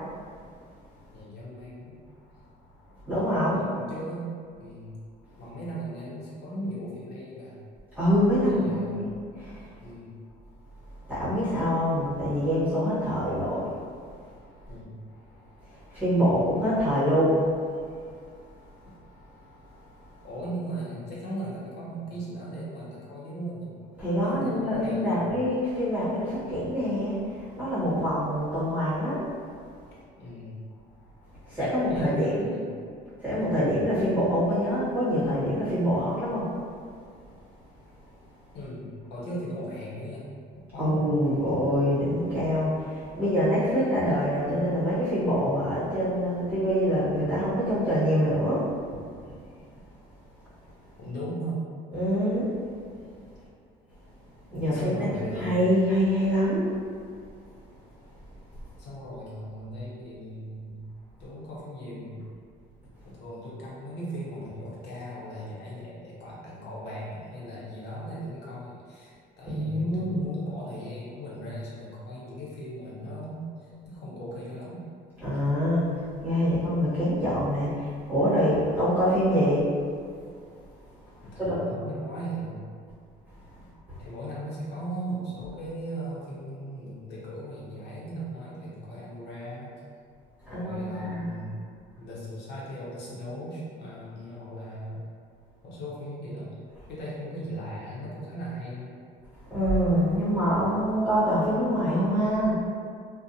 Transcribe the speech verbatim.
Vậy dạo này Đúng không? mình chưa có ừm, mà mấy năm gần đây nó sẽ có rất nhiều bộ phim hay nha bà. Ừ, mấy năm Như là ừm, tại biết sao không? Tại vì game show hết thời rồi, ừm, phim bộ cũng hết thời luôn. ủa nhưng mà chắc chắn là phải có một cái gì đó để mà ta coi chứ đúng không? Thì đó, Phim nên là hay phim rạp rồi. mới phim rạp mới được phát triển nè, nó là một vòng tuần hoàn đó. Ừm, Sẽ có một với thời lại điểm là sẽ có một thời điểm là phim bộ, ông có nhớ có nhiều thời điểm là phim bộ hot lắm không? ừm, hồi trước phim bộ Hàn nữa nha, hot lắm. Ồ, ôi đỉnh cao. Bây giờ Netflix ra đời rồi cho nên là mấy cái phim bộ ở trên ờ, ti vi là người ta không có trông chờ nhiều nữa. Cũng đúng ha. Ừ, giờ phim Xong Netflix rồi ờ, hay hay hay lắm. xong rồi dạo gần đây thì tôi có coi phim gì thường thường tôi canh mấy cái phim mà đoạt giải Oscar hoặc là giải giải giải cọ cọ vàng hay là gì đó đấy tôi mới coi, tại vì tôi cũng muốn bỏ thời gian của mình ra xong rồi coi những cái phim mà nó nó không ok cho lắm. À, ghê vậy con người kén chọn nè. Ủa rồi ông coi phim gì? Tôi đọc. Thường là năm ngoái thì thì mỗi năm nó sẽ có một số cái ờ, phim được đề cử và nhận giải. Cái năm ngoái thì tôi coi Anura, rồi Anora. um, The Society of the Snow, uh, hoặc là một số phim gì đó phía Tây không có gì lạ nó cũng khá là hay. Ừ, nhưng mà ông coi toàn phim nước ngoài không ha?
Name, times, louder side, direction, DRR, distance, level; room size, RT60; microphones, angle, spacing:
voice 1, 1.1-2.0 3.5-4.3 4.6-4.9 5.4-7.6 8.4-9.1 9.8-10.2 14.7-15.0 20.2-23.7 24.2-25.3 30.2-30.6 31.9-32.6 38.5-40.2 40.7-41.0 51.0-51.6 54.7-55.5 58.8-60.8 61.2-62.3 63.0-74.8 81.2-82.6 84.0-89.7 90.5-91.5 92.0-95.0 95.6-96.5 96.9-98.9 102.2-102.3, right 1 dB, 70° left, -6 dB, 0.8 m, -38 dB
voice 2, 3.1-3.6 7.9-9.1 9.3-9.7 11.1-13.8 15.6-17.5 20.0-20.1 24.0-29.3 31.4-32.5 33.2-36.5 40.8-48.7 51.9-52.5 54.5-54.9 55.3-56.7 69.4-70.2 75.2-79.7 81.3-81.6 83.9-84.0 90.5-91.3 99.5-102.6, equal, 10° right, -14 dB, 1.2 m, -25 dB
2.5 x 2.2 x 2.7 m, 2.2 s
cardioid pair, 115°, 18 cm